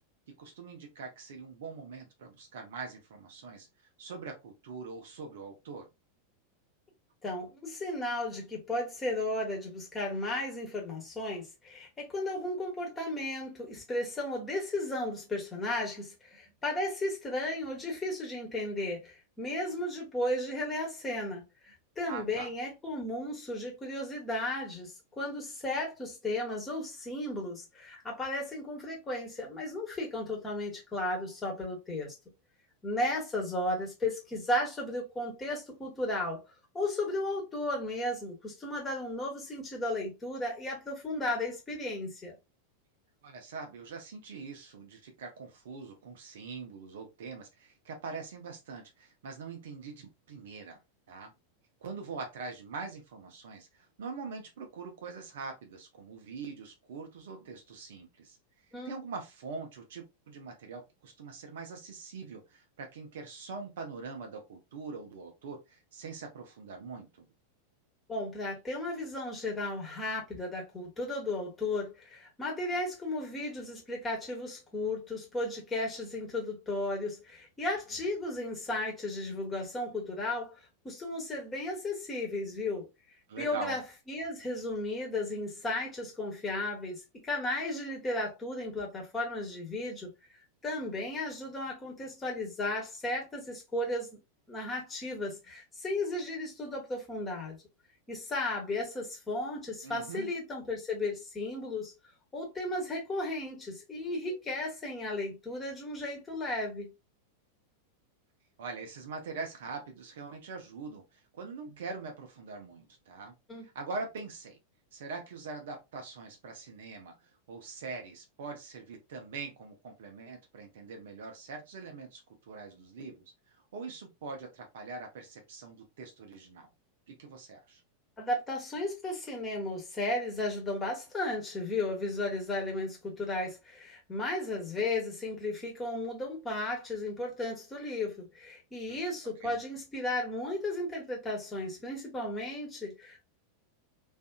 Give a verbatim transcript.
E costuma indicar que seria um bom momento para buscar mais informações sobre a cultura ou sobre o autor? Então, um sinal de que pode ser hora de buscar mais informações é quando algum comportamento, expressão ou decisão dos personagens parece estranho ou difícil de entender, mesmo depois de reler a cena. Ah, tá. Também é comum surgir curiosidades quando certos temas ou símbolos aparecem com frequência, mas não ficam totalmente claros só pelo texto. Nessas horas, pesquisar sobre o contexto cultural ou sobre o autor mesmo costuma dar um novo sentido à leitura e aprofundar a experiência. Olha, sabe, eu já senti isso, de ficar confuso com símbolos ou temas que aparecem bastante, mas não entendi de primeira, tá? Quando vou atrás de mais informações, normalmente procuro coisas rápidas, como vídeos curtos ou textos simples. Tem alguma fonte ou tipo de material que costuma ser mais acessível para quem quer só um panorama da cultura ou do autor, sem se aprofundar muito? Bom, para ter uma visão geral rápida da cultura do autor, materiais como vídeos explicativos curtos, podcasts introdutórios e artigos em sites de divulgação cultural costumam ser bem acessíveis, viu? Legal. Biografias resumidas em sites confiáveis e canais de literatura em plataformas de vídeo também ajudam a contextualizar certas escolhas narrativas, sem exigir estudo aprofundado. E sabe, essas fontes Uhum. facilitam perceber símbolos ou temas recorrentes e enriquecem a leitura de um jeito leve. Olha, esses materiais rápidos realmente ajudam quando não quero me aprofundar muito, tá? Agora pensei, será que usar adaptações para cinema ou séries pode servir também como complemento para entender melhor certos elementos culturais dos livros? Ou isso pode atrapalhar a percepção do texto original? O que que você acha? Adaptações para cinema ou séries ajudam bastante, viu, a visualizar elementos culturais, mas às vezes simplificam ou mudam partes importantes do livro. E isso Ok. pode inspirar muitas interpretações, principalmente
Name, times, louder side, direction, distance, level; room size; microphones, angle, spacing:
voice 1, 0.4-3.7 4.0-5.9 22.1-22.5 43.2-50.8 51.1-51.3 51.8-58.4 58.8-67.2 83.3-83.8 99.8-100.3 108.6-113.3 113.6-114.6 114.9-117.1 117.5-123.2 123.5-126.7 127.1-127.8 138.9-139.0 139.4-139.6, right 4 dB, 60° right, 0.7 m, -43 dB
voice 2, 7.2-32.1 32.8-36.4 36.7-42.3 58.7-58.9 68.1-80.6 80.8-82.9 83.4-83.8 84.1-90.1 90.6-94.2 94.5-97.6 98.1-101.9 102.3-106.9 113.5-113.6 128.2-143.2, left 2 dB, 15° left, 1.1 m, -34 dB
2.5 x 2.5 x 2.2 m
figure-of-eight pair, 90°, 0 cm